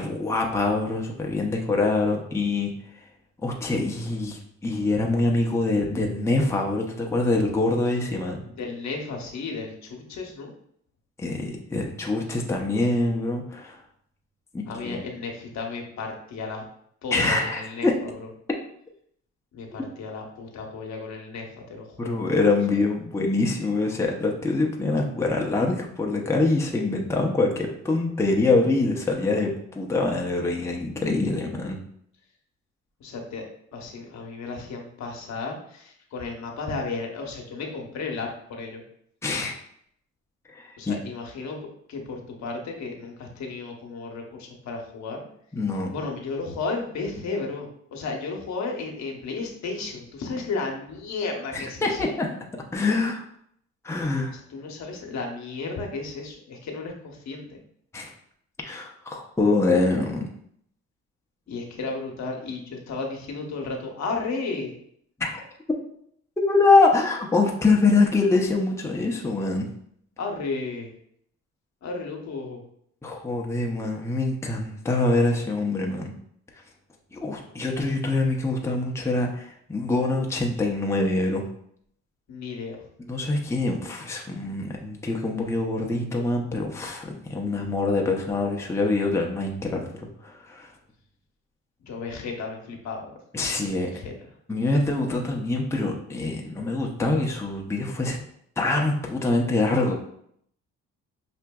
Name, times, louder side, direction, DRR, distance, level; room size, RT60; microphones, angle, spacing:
voice 1, 0.0-3.0 3.4-8.4 11.2-13.8 14.5-15.0 17.1-17.9 22.0-31.8 39.2-39.6 40.5-40.9 45.5-45.9 51.5-52.3 52.7-53.2 53.8-54.4 57.9-58.1 58.6-60.2 65.2-65.4 66.5-69.7 73.0-76.1 76.5-76.6 77.1-81.4 83.0-90.7 93.3-93.9 94.5-98.2 98.6-99.9, left 3 dB, 10° left, 0 dB, 0.6 m, -24 dB
voice 2, 8.4-10.5 14.7-16.6 17.0-18.2 19.5-22.2 33.0-38.8 40.8-45.2 45.9-52.1 54.3-57.6 61.5-64.7 70.2-70.9 71.8-72.6 82.3-82.8 91.8-93.1 93.9-94.1, left 4 dB, 65° left, 2 dB, 0.9 m, -33 dB
5.7 x 2.5 x 2.2 m, 0.69 s
cardioid pair, 90°, 30 cm